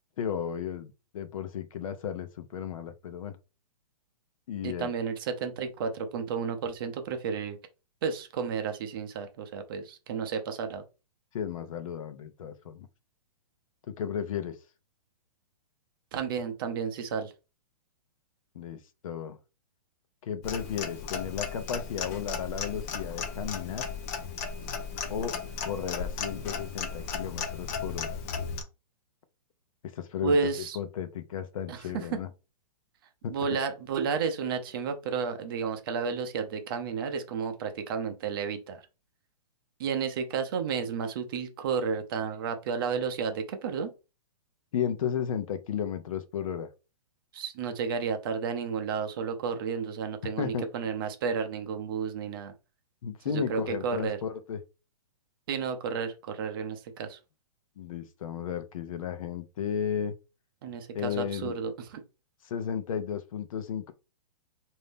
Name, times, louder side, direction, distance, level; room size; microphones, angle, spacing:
voice 1, 0.2-3.4 4.5-4.9 11.3-12.9 13.9-14.6 18.5-19.4 20.2-23.9 25.1-25.4 25.6-28.2 29.9-30.5 30.7-32.3 33.2-33.3 44.7-46.7 50.4-50.7 53.0-54.6 57.8-60.1 60.9-61.6 62.4-63.9, left 8 dB, 55° left, 0.7 m, -34 dB
voice 2, 4.6-7.6 8.0-10.8 16.1-17.3 30.2-30.8 31.7-32.2 33.3-38.8 39.8-43.9 47.3-52.5 53.3-54.2 55.5-57.2 60.6-62.0, right 5 dB, 35° right, 0.6 m, -32 dB
Clock, 20.4-28.6, left 5 dB, 20° left, 0.5 m, -35 dB
3.9 x 2.7 x 3.5 m
hypercardioid pair, 165°, 20 cm